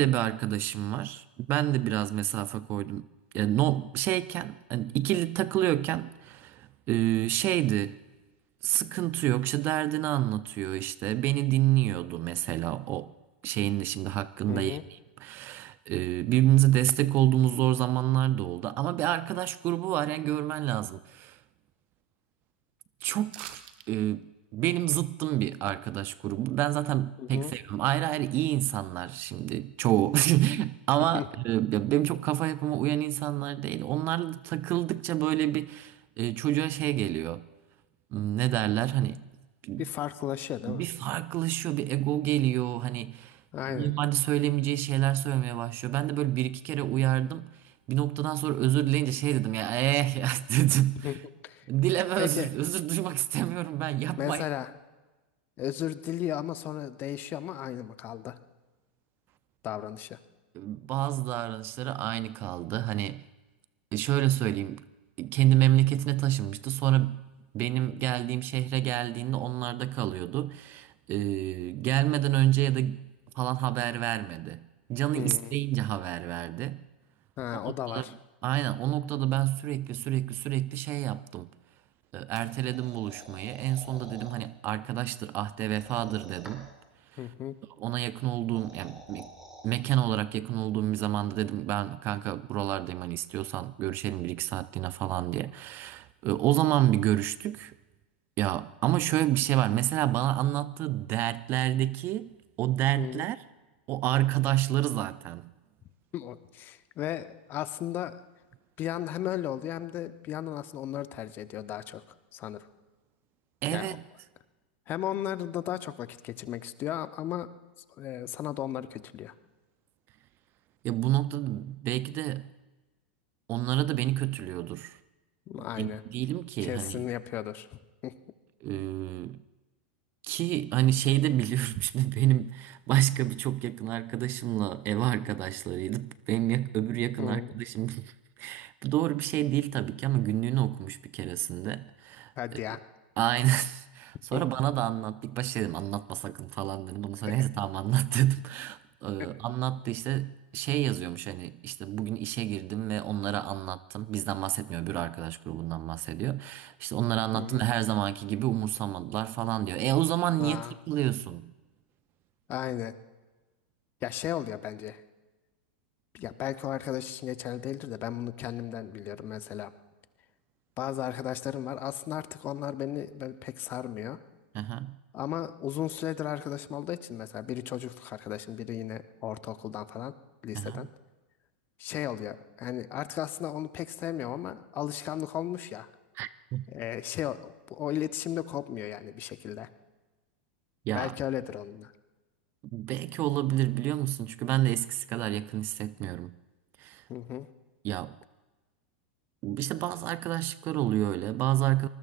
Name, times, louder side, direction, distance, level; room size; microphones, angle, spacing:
voice 1, 0.0-3.1 3.3-8.0 8.6-13.1 13.4-14.8 15.2-21.4 23.0-23.6 23.9-37.4 38.1-39.2 39.6-39.9 40.7-43.4 43.7-51.2 51.7-54.4 60.5-63.2 63.9-64.8 65.2-67.3 67.5-73.1 73.4-76.8 77.9-78.1 78.4-81.5 82.1-86.7 87.1-87.3 87.8-89.3 89.6-97.7 98.4-103.4 103.9-105.5 113.6-114.0 120.8-122.5 123.5-125.0 125.8-127.0 128.6-129.4 130.2-138.1 138.4-142.3 143.2-161.5 174.5-175.0 180.5-180.9 186.2-186.7 190.9-191.1 192.7-196.3 196.8-197.0 197.8-198.2 199.4-201.9, right 14 dB, 40° right, 0.4 m, -28 dB
voice 2, 14.5-14.8 27.2-27.5 31.1-31.3 39.8-40.8 43.5-43.9 51.0-51.2 51.4-51.6 52.2-52.5 54.2-54.7 55.6-58.4 59.6-60.2 75.1-75.6 77.4-78.1 87.2-87.5 103.0-103.3 106.1-108.1 108.8-112.0 112.3-112.7 113.7-113.9 114.9-117.5 118.0-119.3 125.5-126.0 126.6-128.1 137.2-137.5 142.4-142.8 144.3-144.5 147.2-147.3 157.3-157.6 160.4-160.7 162.5-162.9 164.0-165.0 166.1-169.7 170.8-174.2 175.1-180.1 180.4-180.9 181.8-185.9 186.7-189.7 190.9-191.9 197.1-197.5, left 12 dB, 35° left, 0.9 m, -35 dB
sound 1, 23.3-23.9 24.2-24.3, right 12 dB, 65° right, 1.3 m, -43 dB
sound 2, 82.4-84.4 85.7-86.8 88.3-89.7, right 1 dB, 10° right, 4.4 m, -49 dB
25.0 x 20.0 x 2.5 m
hypercardioid pair, 110°, 6 cm